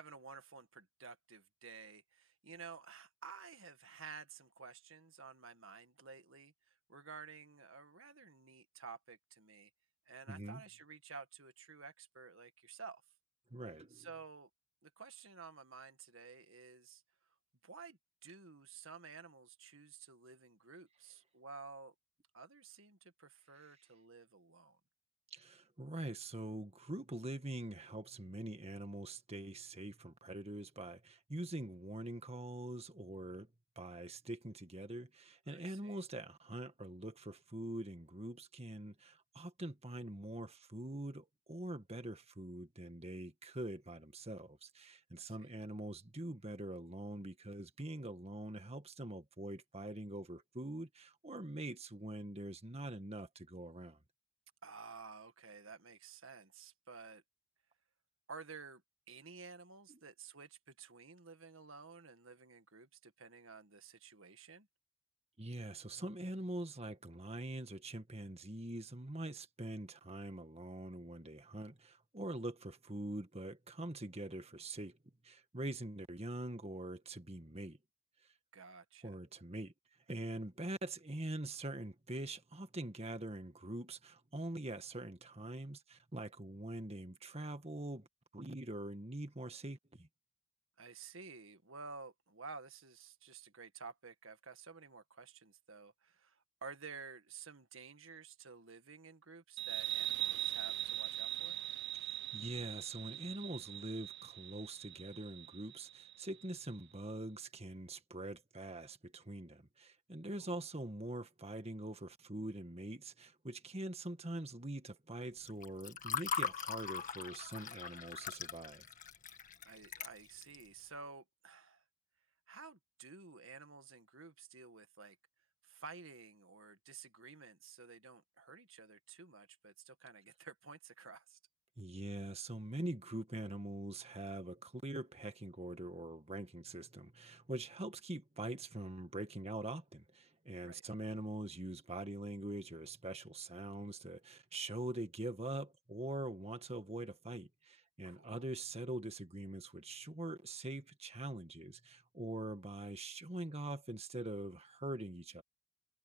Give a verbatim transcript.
having a wonderful and productive day. You know, I have had some questions on my mind lately regarding a rather neat topic to me, and I thought I Mhm. should reach out to a true expert like yourself. Right. So, the question on my mind today is why do some animals choose to live in groups while others seem to prefer to live alone? Right. So group living helps many animals stay safe from predators by using warning calls or by sticking together. And I see. animals that hunt or look for food in groups can often find more food or better food than they could by themselves. And I some see. animals do better alone because being alone helps them avoid fighting over food or mates when there's not enough to go around. Ah, okay, that makes sense. But are there any animals that switch between living alone and living in groups depending on the situation? Yeah, so some animals like lions or chimpanzees might spend time alone when they hunt or look for food, but come together for safety, raising their young or to be mate Gotcha. or to mate. And bats and certain fish often gather in groups only at certain times, like when they travel, breed, or need more safety. I see. Well, wow, this is just a great topic. I've got so many more questions, though. Are there some dangers to living in groups that animals have to watch out for? Yeah, so when animals live close together in groups, sickness and bugs can spread fast between them. And there's Oh, also more fighting over food and mates, which can sometimes lead to fights or make it harder for some animals to survive. I I see. So, how do animals in groups deal with like fighting or disagreements so they don't hurt each other too much, but still kind of get their points across? Yeah, so many group animals have a clear pecking order or ranking system, which helps keep fights from breaking out often. And Right. some animals use body language or special sounds to show they give up or want to avoid a fight. And Cool. others settle disagreements with short, safe challenges or by showing off instead of hurting each other.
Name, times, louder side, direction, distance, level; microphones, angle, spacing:
voice 1, 0.0-6.5 6.9-9.7 10.1-13.0 13.9-14.5 14.8-17.0 17.6-21.9 22.3-24.8 35.5-36.0 45.2-45.5 54.6-57.2 58.3-58.8 59.1-64.7 78.5-79.2 90.8-101.6 110.4-110.6 119.6-121.8 122.5-125.2 125.6-131.4 140.6-140.8 148.1-148.4, right 5 dB, 70° right, 1.8 m, -52 dB
voice 2, 10.3-10.6 13.5-14.1 25.3-33.5 33.8-54.0 59.9-60.0 65.4-75.0 75.2-77.8 79.0-79.7 80.1-88.1 88.3-90.1 102.0-118.8 131.8-155.4, right 1 dB, 30° right, 1.8 m, -44 dB
sound 1, 99.6-106.8, right 14 dB, 55° right, 0.4 m, -41 dB
Water / Fill (with liquid), 115.5-120.6, left 6 dB, 40° left, 1.7 m, -41 dB
head